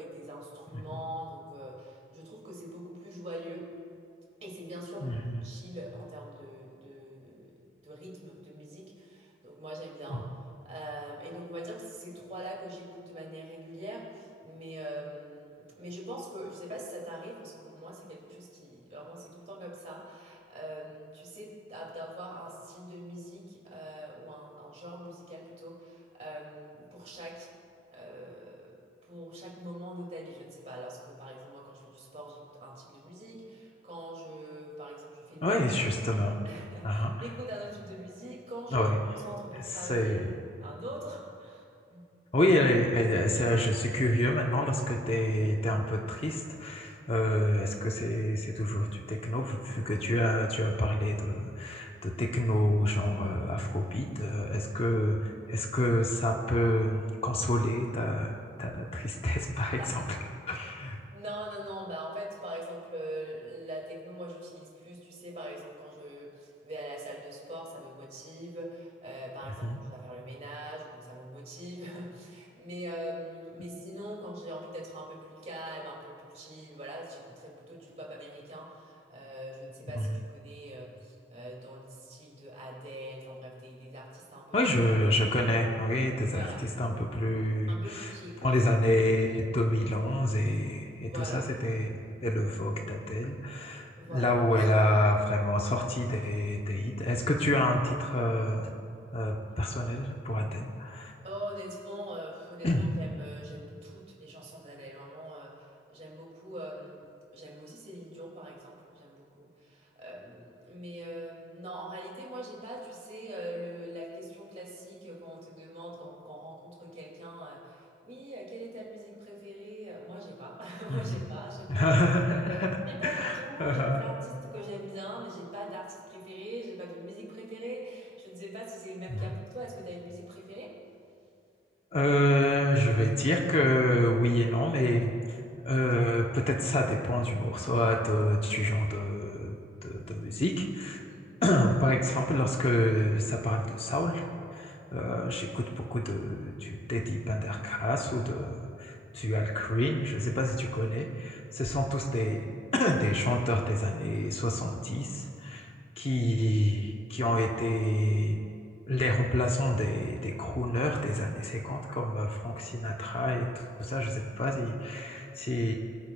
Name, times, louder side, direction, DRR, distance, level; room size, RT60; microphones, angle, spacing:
voice 1, 0.0-3.6 4.4-7.5 7.8-10.2 10.6-27.5 27.9-28.7 29.0-35.6 36.4-38.9 39.2-40.3 40.6-41.6 41.9-42.0 59.8-60.1 61.1-84.6 86.3-86.6 87.7-88.5 91.1-91.4 94.0-94.6 101.2-122.5 122.9-130.7 141.0-141.3 144.9-145.0 162.5-162.8, right 1 dB, 40° right, -2 dB, 2.4 m, -43 dB
voice 2, 5.0-5.4 10.1-10.2 35.4-36.4 36.8-37.1 38.7-39.0 39.8-40.3 42.3-60.2 60.5-61.0 69.6-69.8 79.9-80.2 84.5-86.5 86.8-88.1 88.4-98.7 99.1-101.1 102.6-103.1 120.9-121.2 121.7-122.8 123.0-124.0 129.1-129.3 131.9-141.0 141.4-152.5 152.7-158.4 158.9-165.7, left 1 dB, 35° left, 2 dB, 0.7 m, -28 dB
22.5 x 9.1 x 2.3 m, 2.5 s
head